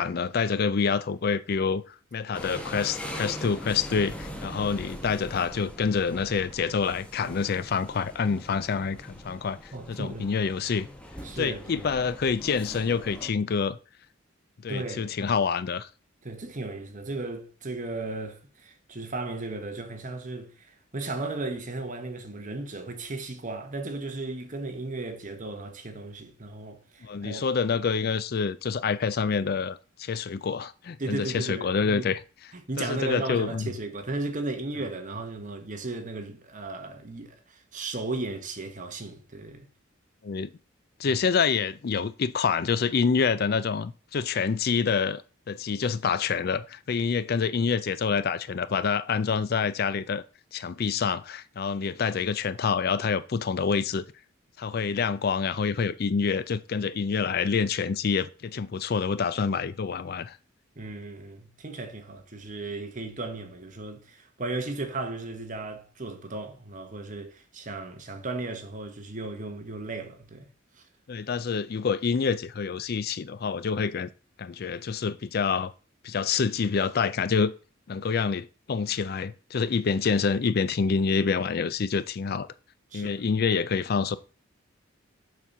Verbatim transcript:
的，戴着个 V R 头盔，比如 Meta 的 Quest Quest two、Quest three， 然后你带着它就跟着那些节奏来砍那些方块，按方向来砍方块，这种音乐游戏，对，一般可以健身又可以听歌，对，对就挺好玩的。对，这挺有意思的。这个这个就是发明这个的，就很像是我想到那个以前玩那个什么忍者会切西瓜，但这个就是跟着音乐节奏然后切东西，然后呃，你说的那个应该是就是 iPad 上面的切水果，跟着对对对对对，切水果，对对对。你但是讲的这个就，那个让我想到切水果，但是是跟着音乐的，然后呢也是那个呃眼手眼协调性，对嗯，这现在也有一款就是音乐的那种，就拳击的的机，就是打拳的，跟音乐跟着音乐节奏来打拳的，把它安装在家里的墙壁上，然后你也带着一个拳套，然后它有不同的位置，它会亮光，然后也会有音乐，就跟着音乐来练拳击也也挺不错的。我打算买一个玩玩。嗯，听起来挺好的，就是也可以锻炼嘛。有时候玩游戏最怕的就是在家坐着不动，然后或者是想想锻炼的时候，就是又又又累了。对，对，但是如果音乐结合游戏一起的话，我就会感感觉就是比较比较刺激，比较带感，就能够让你动起来，就是一边健身一边听音乐一边玩游戏，就挺好的。因为是，音乐也可以放松。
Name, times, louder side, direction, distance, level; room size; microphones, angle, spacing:
voice 1, 0.0-10.9 11.4-13.8 14.6-15.9 27.0-32.2 32.8-33.7 40.2-40.5 41.0-45.2 45.5-50.2 50.5-54.0 54.6-60.4 71.1-74.1 74.4-75.7 76.0-77.5 77.9-82.5 82.9-84.2, left 5 dB, 50° left, 0.4 m, -27 dB
sound 1, 2.3-13.3, equal, 5° left, 1.1 m, -41 dB
voice 2, 9.7-10.4 11.2-11.9 14.7-15.2 16.2-27.5 31.0-32.1 32.5-39.7 41.0-41.1 60.8-70.5 70.8-70.9 82.9-83.2, right 2 dB, 40° right, 1.2 m, -35 dB
7.1 x 4.1 x 6.0 m
head